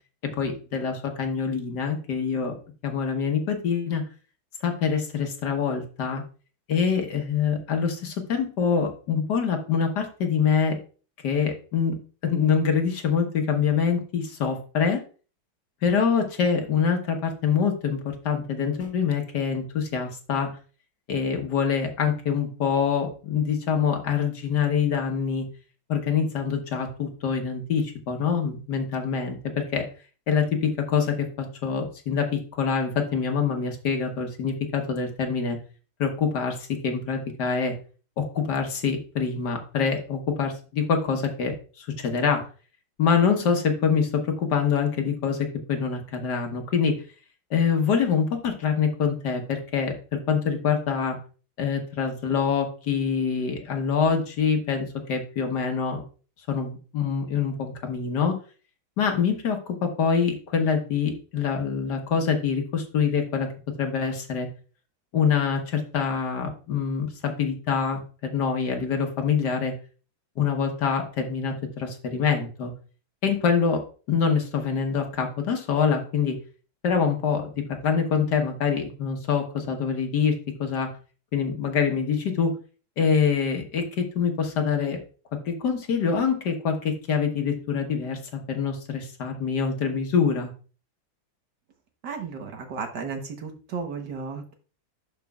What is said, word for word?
E poi della sua cagnolina, che io chiamo la mia nipotina, sta per essere stravolta e, ehm, allo stesso tempo un po' la una parte di me che, mhmm, non gradisce molto i cambiamenti soffre, però c'è un'altra parte molto importante dentro di me che è entusiasta e vuole anche un po', diciamo, arginare i danni organizzando già tutto in anticipo, no, mentalmente, perché è la tipica cosa che faccio sin da piccola. Infatti mia mamma mi ha spiegato il significato del termine preoccuparsi, che in pratica è occuparsi prima, preoccuparsi di qualcosa che succederà, ma non so se poi mi sto preoccupando anche di cose che poi non accadranno. Quindi, ehm, volevo un po' parlarne con te perché per quanto riguarda, ehm, traslochi, alloggi, penso che più o meno sono, mhmm, in un buon cammino, ma mi preoccupa poi quella di la la cosa di ricostruire quella che potrebbe essere una certa, mhmm, stabilità per noi a livello familiare una volta terminato il trasferimento. E in quello non ne sto venendo a capo da sola, quindi speravo un po' di parlarne con te, magari non so cosa dovrei dirti, cosa quindi magari mi dici tu, ehm, e che tu mi possa dare qualche consiglio, anche qualche chiave di lettura diversa per non stressarmi oltre misura. Allora, guarda, innanzitutto voglio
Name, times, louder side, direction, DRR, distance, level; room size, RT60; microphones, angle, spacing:
voice 1, 0.2-2.6 2.8-4.0 4.6-6.2 6.7-10.8 11.2-12.0 12.2-15.0 15.8-20.5 21.1-25.5 25.9-29.8 30.3-35.6 36.0-37.7 38.2-42.4 43.0-47.0 47.5-51.2 51.6-56.0 56.5-58.4 59.0-63.5 63.8-64.5 65.1-69.7 70.4-72.7 73.2-73.8 74.1-76.4 76.8-80.9 81.3-82.5 83.0-85.0 85.5-90.5, left 6 dB, 60° left, 4 dB, 1.7 m, -25 dB
voice 2, 92.0-94.5, right 5 dB, 60° right, 5 dB, 1.5 m, -34 dB
12.0 x 5.2 x 2.3 m, 0.37 s
omnidirectional pair, 2.1 m